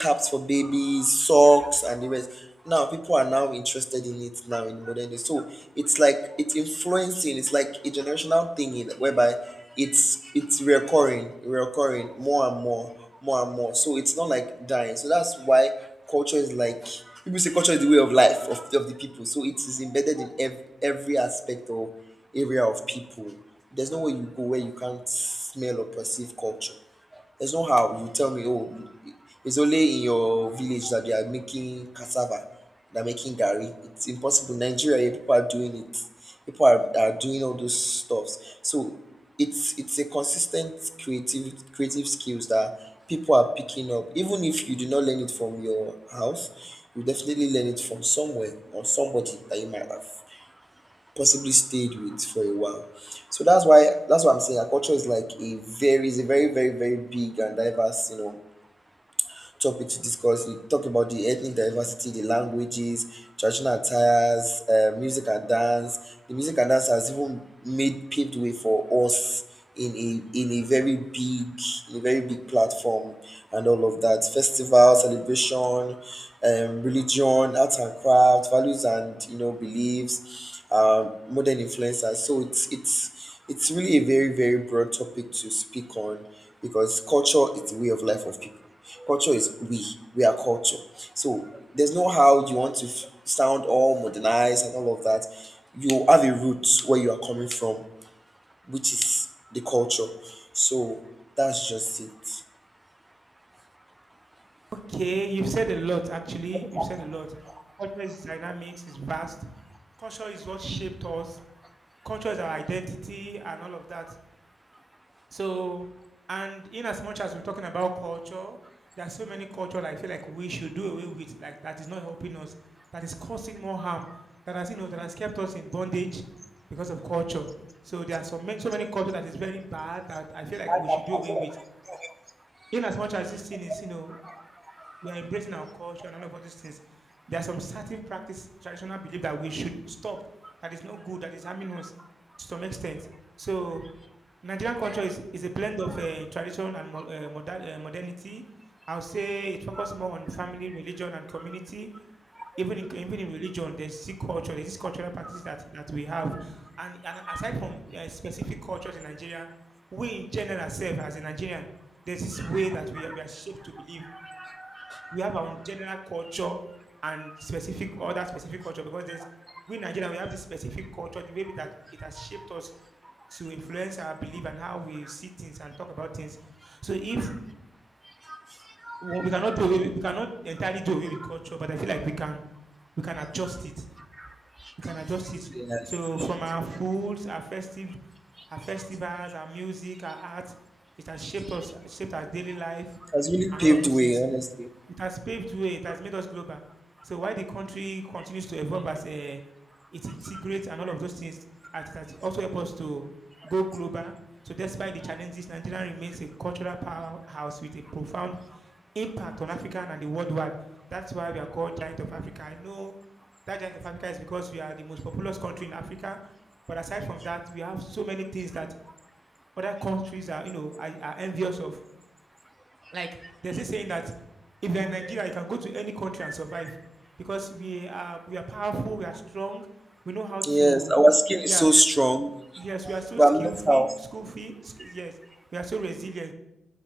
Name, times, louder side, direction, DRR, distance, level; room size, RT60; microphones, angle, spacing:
voice 1, 0.0-5.4 5.8-12.9 13.2-15.7 16.1-21.9 22.3-23.3 23.7-26.7 27.1-28.9 29.4-32.4 32.9-33.7 34.0-36.0 36.6-38.9 39.4-40.7 41.0-42.7 43.1-50.0 51.2-58.4 59.3-69.4 69.8-86.2 86.6-88.5 88.8-91.4 91.7-97.8 98.7-99.3 99.5-101.0 101.4-102.4 106.8-106.9 130.7-131.5 131.9-132.1 134.1-134.4 134.8-135.1 149.8-149.9 152.4-152.5 157.3-157.4 164.0-165.2 169.1-169.2 172.2-172.4 178.3-178.4 178.8-179.3 184.0-184.3 184.6-184.7 185.6-185.8 188.6-188.7 193.1-194.7 226.2-226.3 230.4-232.7 233.2-233.9, right 1 dB, 15° right, 10 dB, 0.6 m, -24 dB
voice 2, 104.9-107.3 107.8-109.4 110.0-111.4 112.0-114.0 115.3-115.9 116.3-118.6 119.0-122.5 122.9-124.1 124.5-126.2 126.7-127.5 127.8-131.5 132.7-134.2 135.0-136.8 137.3-140.2 140.6-141.9 142.4-143.0 143.4-143.8 144.4-148.4 148.9-151.9 152.6-159.5 159.9-161.7 162.1-164.1 165.1-166.6 167.0-169.2 169.7-171.7 172.0-172.7 173.3-176.4 176.6-177.3 179.0-182.4 183.0-183.9 184.8-185.5 185.8-188.0 188.5-190.6 191.1-193.0 193.5-194.1 195.0-196.6 197.0-199.4 199.9-201.4 201.7-203.0 203.4-204.1 204.4-208.4 208.9-210.5 210.9-212.9 213.5-216.2 216.7-218.7 219.6-221.8 222.9-223.1 223.4-224.1 224.6-226.8 227.2-229.7 230.1-230.9 231.5-231.7 232.6-233.8 234.1-235.1 235.5-236.3, right 3 dB, 55° right, 6 dB, 0.7 m, -33 dB
7.5 x 2.9 x 5.3 m, 0.85 s
supercardioid pair, 45°, 0 cm